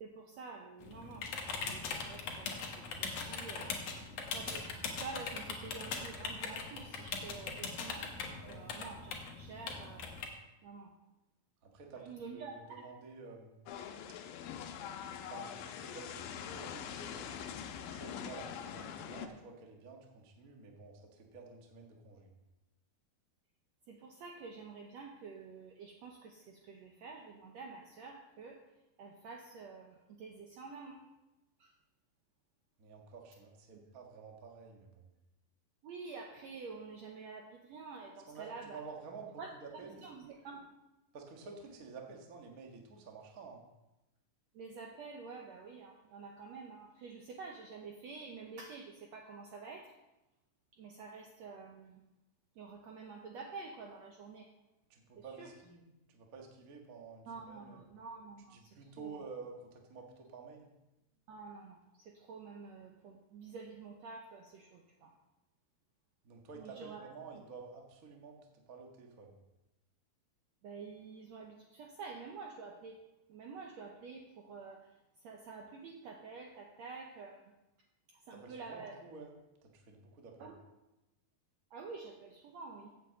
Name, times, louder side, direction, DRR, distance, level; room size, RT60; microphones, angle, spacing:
voice 1, 0.0-3.7 4.3-10.0 10.6-10.9 12.1-12.9 23.9-28.6 29.0-31.0 35.8-38.8 39.4-39.5 40.0-40.7 44.5-49.9 50.8-52.0 52.6-54.5 55.2-55.5 57.3-58.6 59.0-59.1 61.3-65.1 66.6-67.0 70.6-73.0 73.3-74.2 74.5-74.8 75.2-77.4 78.3-79.0 80.4-80.6 81.7-82.9, right 4 dB, 75° right, 1 dB, 1.6 m, -48 dB
working sounds keyboard mouse, 0.8-10.3, left 4 dB, 60° left, 1.9 m, -41 dB
voice 2, 8.4-8.7 11.6-13.6 15.3-17.4 17.8-22.3 32.8-35.1 38.1-40.1 41.1-43.6 54.9-57.8 58.5-60.7 66.2-69.4 78.3-80.6, right 4 dB, 60° right, 1 dB, 0.9 m, -51 dB
sound 1, 13.7-19.3, left 8 dB, 85° left, 2.4 m, -44 dB
8.6 x 6.9 x 7.6 m, 0.98 s
omnidirectional pair, 4.1 m